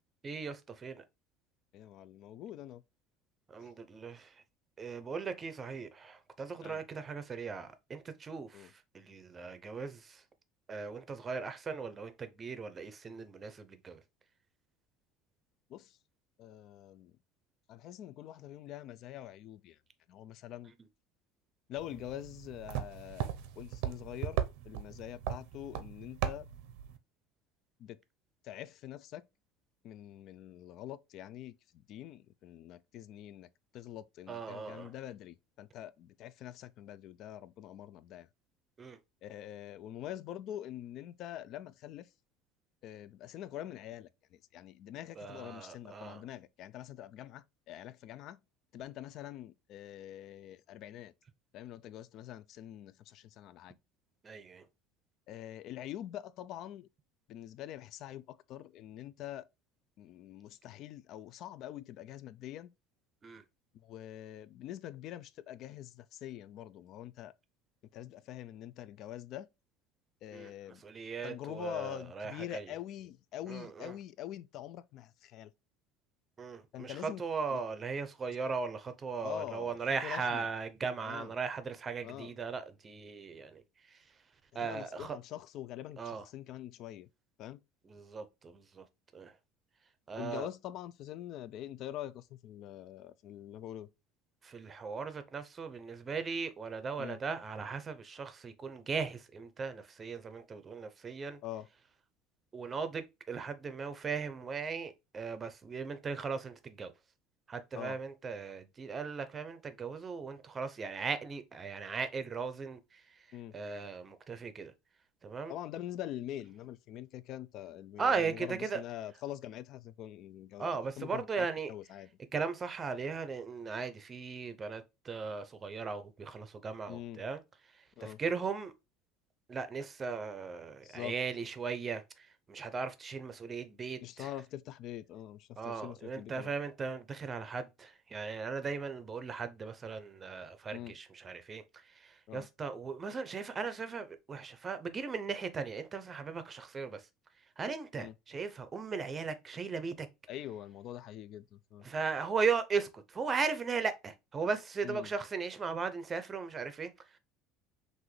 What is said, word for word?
ايه يا اسطى فينك؟ ايه يا معلم، موجود انا. الحمد لله. إيه بقول لك ايه صحيح، كنت عايز اخد رايك امم كده في حاجه سريعه. انت قول. تشوف الجواز آه وانت صغير احسن ولا وانت كبير، ولا ايه السن المناسب للجواز؟ بص. آم، انا بحس ان كل واحده فيهم ليها مزايا وعيوب، يعني يعني هو مثلا مم. لو الجواز آه، قلت سن صغير، المزايا بتاعته ان انت بتعف نفسك من من الغلط، يعني في الدين، انك تزني، انك تغلط، اه انك تعمل الكلام اه ده بدري، فانت بتعف نفسك من بدري، وده ربنا امرنا بده يعني. مم. آه، والمميز برضو ان انت لما تخلف آه، بيبقى سنك قريب من عيالك، يعني يعني ف دماغك هتبقى قريب، مش سنك طبعا، اه دماغك. يعني انت مثلا تبقى في جامعه، آه، عيالك في جامعه، تبقى انت مثلا آه، اربعينات، فاهم؟ لو انت اتجوزت مثلا في سن خمسة وعشرين سنه ولا حاجه. ايوه أيوة. آه، العيوب بقى طبعا بالنسبه لي بحسها عيوب اكتر، ان انت مستحيل او صعب قوي تبقى جاهز ماديا، مم. وبنسبه كبيره مش تبقى جاهز نفسيا برضه. ما هو انت انت لازم تبقى فاهم ان انت الجواز ده مم. آه، مسؤوليات تجربة ورايحه كبيرة جايه. قوي قوي مم. قوي قوي، انت عمرك ما هتتخيلها. مم. فانت مش لازم خطوه اللي هي صغيره، ولا خطوه اللي هو اه انا خطوة رايح رسمي. الجامعه، انا اه رايح ادرس حاجه اه جديده، لا دي يعني هتبقى آه مسؤول عن خط. شخص، وغالبا اه شخصين كمان شوية، فاهم؟ بالظبط بالظبط. آه والجواز طبعا في سن بايه، انت ايه رأيك اصلا في ال- في اللي أنا بقوله؟ في الحوار ذات نفسه بالنسبة لي، ولا ده ولا امم ده، على حسب الشخص يكون جاهز امتى نفسيا، زي ما انت بتقول نفسيا اه وناضج لحد ما وفاهم واعي. آه بس يعني انت خلاص انت تتجوز، حتى فاهم اه انت. دي قال لك فاهم انت تتجوزوا وانتوا خلاص يعني عاقلي، يعني عاقل رازن، امم آه مكتفي كده. تمام. طبعا ده بالنسبة للميل، انما الفيميل كده كده انت اه هي كده مجرد بس كده. انها تخلص جامعتها تكون اه جوزت، انت بس ممكن برضه تعرف يعني تتجوز عادي. الكلام صح عليها، لان عادي في بنات آه، صغيرة وبيخلصوا جامعة امم وبتاع اه تفكيرهم لا لسه عيالي بالظبط. شوية، مش هتعرف تشيل مسؤولية مش بيت. هتعرف تفتح بيت، اه مش هتعرف تشيل اه مسؤولية انت البيت لوحدك. فاهم انت داخل على حد. يعني انا دايما بقول لحد مثلا آه، امم فركش مش عارف ايه يا اه اسطى، ومثلا شايفها انا شايفها وحشه، فبجيله من ناحيه تانية. انت مثلا حبيبك شخصيا، بس هل انت امم شايفها ام لعيالك شايله بيتك؟ ايوه، الموضوع ده حقيقي جدا فعلا. فهو يقعد يسكت، فهو عارف ان هي لا، هو بس يا دوبك امم شخص نعيش مع بعض نسافر ومش عارف ايه.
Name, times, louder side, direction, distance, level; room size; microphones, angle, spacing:
voice 1, 0.2-1.0 3.5-4.4 4.8-10.2 10.7-14.0 34.3-34.9 38.8-39.0 45.2-46.2 54.2-54.6 63.2-63.4 70.3-72.7 73.5-73.9 76.4-84.2 84.5-85.2 86.0-86.2 87.9-88.9 89.1-89.3 90.1-90.5 94.4-101.4 102.5-106.9 107.5-113.3 113.5-114.7 115.2-115.5 118.0-118.8 120.6-121.7 122.3-127.4 127.7-128.7 129.5-134.3 135.6-147.1 147.6-150.1 151.8-157.2, right 5 dB, 20° right, 0.6 m, -38 dB
voice 2, 1.7-2.8 6.6-6.8 8.5-8.7 15.7-16.0 16.4-17.1 17.7-19.8 20.1-20.7 21.7-24.4 24.6-26.5 27.8-28.0 28.4-29.2 29.8-33.5 33.7-38.3 39.2-42.1 42.8-48.4 48.7-51.1 51.5-53.8 55.3-56.9 57.3-59.5 60.0-62.7 63.7-67.3 67.9-69.5 70.2-70.8 71.2-75.5 76.7-77.2 77.5-77.6 79.2-79.8 80.0-80.5 81.0-81.3 82.0-82.3 84.5-87.1 87.4-87.6 90.2-93.9 97.0-97.2 101.4-101.7 107.8-108.0 113.3-113.6 115.5-120.7 121.0-122.1 126.9-127.2 128.0-128.2 130.8-131.2 134.0-136.5 140.7-141.0 142.3-142.5 148.0-148.1 150.3-151.9 154.8-155.1, left 12 dB, 45° left, 0.4 m, -45 dB
sound 1, 21.8-27.0, right 10 dB, 75° right, 0.7 m, -38 dB
5.9 x 2.6 x 3.2 m
cardioid pair, 155°, 0 cm